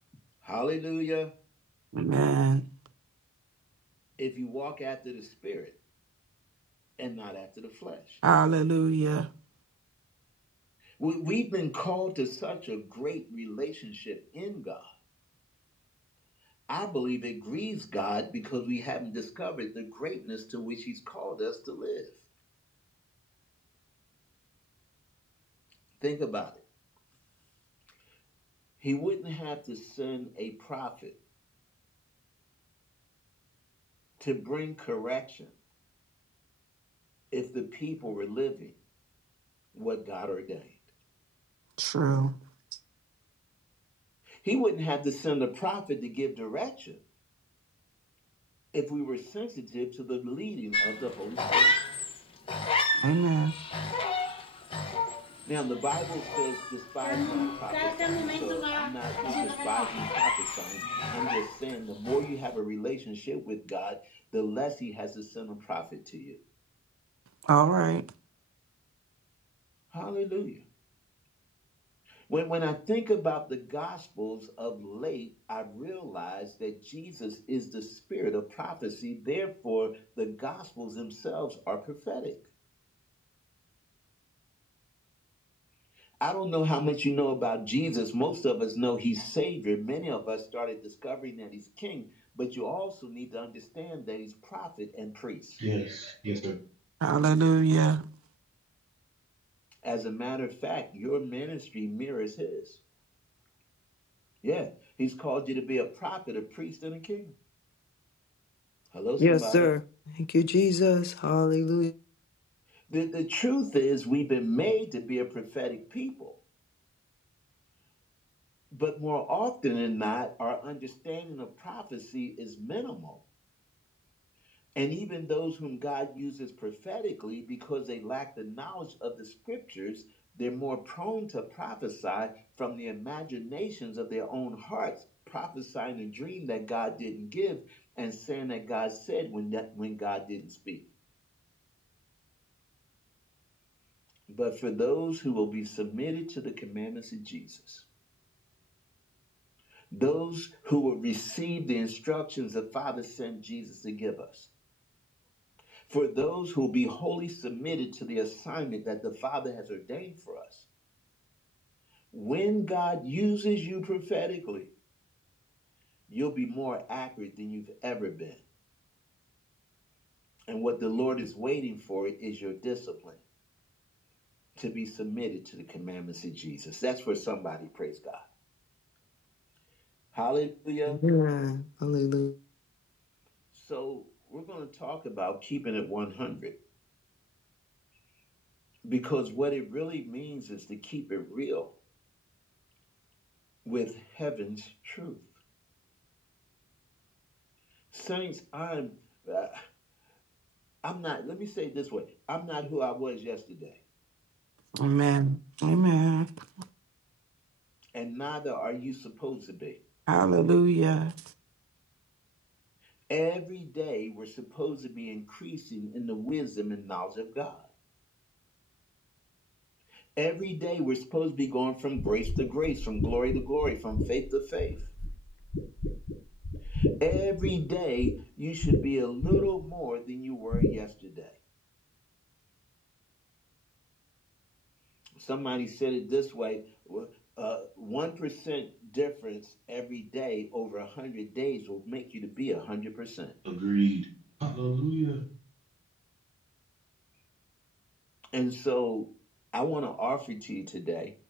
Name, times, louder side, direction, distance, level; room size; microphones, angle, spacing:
voice 1, 0.4-1.3 4.2-5.7 7.0-8.2 10.8-14.9 16.7-22.1 26.0-26.5 28.8-31.1 34.2-35.5 37.3-38.7 39.7-40.7 44.3-47.0 48.7-51.8 55.5-59.1 59.4-60.8 61.1-66.4 69.9-70.6 72.1-79.9 80.2-82.3 86.0-92.0 92.3-95.6 99.8-102.8 104.4-104.7 105.0-107.3 108.9-109.7 112.9-116.3 118.7-123.2 124.7-130.0 130.3-132.3 132.6-134.9 135.3-140.8 144.3-147.8 149.7-154.5 155.7-160.6 162.1-164.7 166.1-168.4 170.5-173.1 174.6-178.2 180.1-181.0 183.5-184.0 184.3-186.5 188.8-191.7 193.6-195.2 197.9-198.9 199.3-199.7 200.8-202.0 202.3-203.7 207.9-209.7 213.1-217.6 219.9-224.8 226.6-231.3 235.2-236.6 236.9-237.1 237.4-243.3 248.3-249.1 249.5-251.1, equal, 10° left, 1.4 m, -33 dB
voice 2, 1.9-2.7 8.2-9.3 41.8-42.4 52.9-53.5 67.4-68.0 97.0-98.1 204.7-206.3 210.1-211.1, right 5 dB, 90° right, 0.4 m, -24 dB
sound 1, 50.7-52.2 52.5-61.8 62.0-62.4, left 3 dB, 25° left, 0.7 m, -30 dB
voice 3, 95.6-96.5 243.4-244.1 244.4-245.2, right 3 dB, 35° right, 2.8 m, -29 dB
voice 4, 109.2-109.8 110.1-111.9 180.9-182.3, left 4 dB, 45° left, 0.4 m, -25 dB
sound 2, 222.0-225.2 225.5-226.1 226.4-228.1 228.6-228.8 229.2-229.7 230.5-230.8, left 2 dB, 80° left, 0.8 m, -29 dB
8.6 x 6.7 x 2.5 m
head